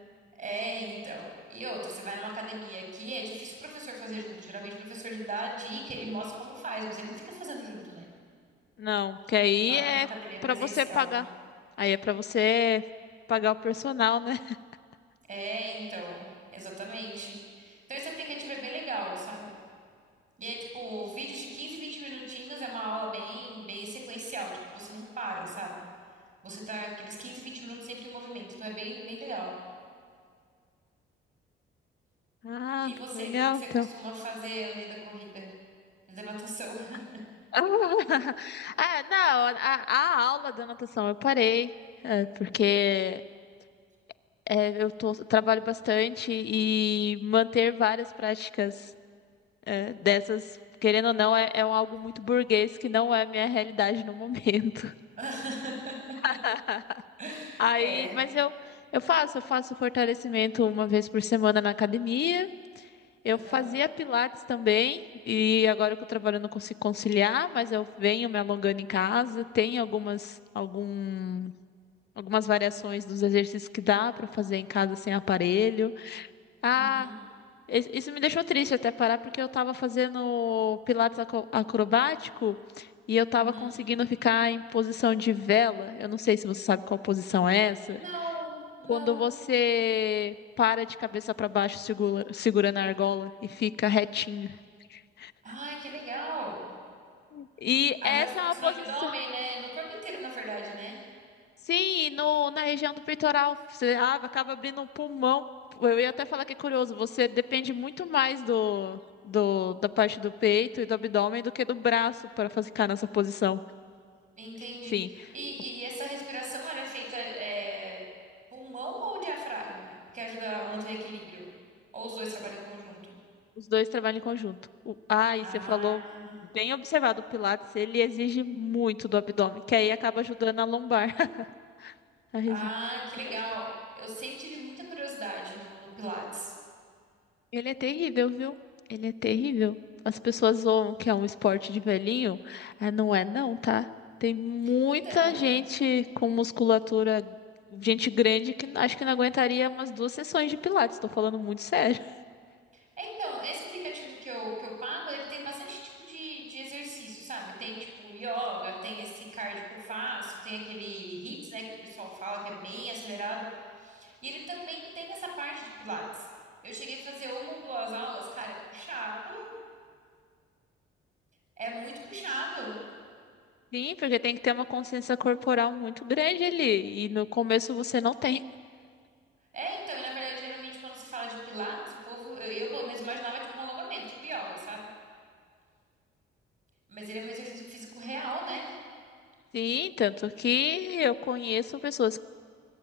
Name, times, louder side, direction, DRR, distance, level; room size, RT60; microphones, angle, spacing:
voice 1, 0.4-8.1 9.5-11.2 15.3-19.6 20.4-25.8 26.4-29.5 32.8-33.3 33.6-35.5 36.1-37.2 55.2-56.2 57.2-58.1 63.3-63.7 76.7-77.2 83.4-83.7 87.9-89.3 95.4-96.7 98.0-101.0 114.4-118.0 118.5-121.5 121.9-123.2 125.4-126.4 132.5-133.7 134.0-136.5 144.7-145.5 152.7-163.5 163.8-166.2 166.6-169.5 171.6-172.8 179.5-184.9 186.9-188.8, right 1 dB, 40° right, 2 dB, 7.5 m, -38 dB
voice 2, 8.8-10.1 10.4-11.2 11.8-12.8 13.3-14.6 32.4-33.9 37.5-41.7 42.0-43.2 44.5-48.9 49.7-50.4 50.8-54.9 56.2-57.0 57.6-58.5 58.9-62.5 63.2-65.0 65.3-71.5 72.2-76.3 76.6-77.1 77.7-88.0 88.9-94.6 94.9-95.3 97.3-98.7 101.7-105.4 105.8-109.0 109.2-113.6 114.9-115.3 123.6-124.6 124.9-126.0 126.5-131.5 131.8-131.9 132.3-132.7 137.5-138.5 138.9-139.8 140.0-143.9 144.2-147.4 147.7-152.1 173.7-178.4 189.5-192.2, left 9 dB, 55° left, 14 dB, 0.9 m, -27 dB
24.0 x 22.0 x 9.0 m, 2.1 s
cardioid pair, 90°, 20 cm